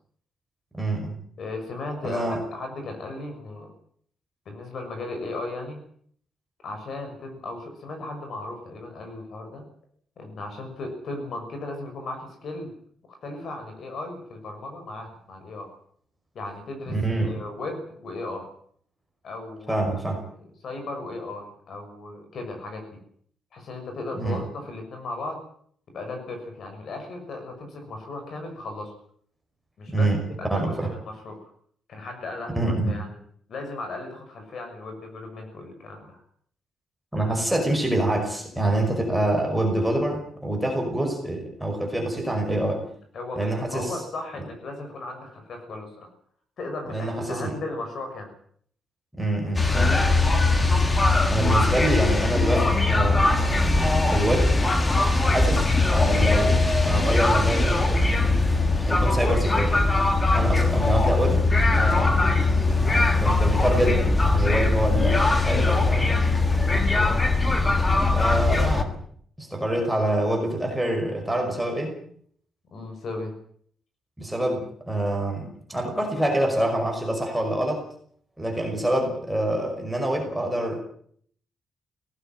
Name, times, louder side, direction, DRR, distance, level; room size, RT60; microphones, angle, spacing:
voice 1, 0.7-1.2 2.0-2.4 16.9-17.4 19.7-20.2 24.2-24.4 29.9-30.9 32.5-32.9 37.1-42.8 43.4-43.9 46.9-47.6 49.1-50.0 51.3-53.7 54.1-54.5 55.3-58.1 58.9-59.8 60.3-61.4 61.7-62.4 63.2-66.1 68.1-69.0 69.4-71.9 74.2-77.8 78.4-80.8, right 1 dB, 5° right, 1 dB, 5.4 m, -26 dB
voice 2, 1.4-2.2 2.5-3.7 4.5-5.8 6.6-9.6 10.2-12.7 13.1-15.7 16.4-17.0 17.2-18.5 19.2-19.8 20.6-22.9 23.5-25.4 25.9-28.9 29.8-30.1 30.4-31.4 31.9-33.2 33.5-36.2 43.1-46.1 46.6-48.3 58.5-58.7 66.9-67.2 72.7-73.3, left 2 dB, 50° left, 4 dB, 6.7 m, -36 dB
sound 1, 49.5-68.8, left 2 dB, 15° left, 1.9 m, -21 dB
19.0 x 18.0 x 9.2 m, 0.62 s
wide cardioid pair, 170°, 0 cm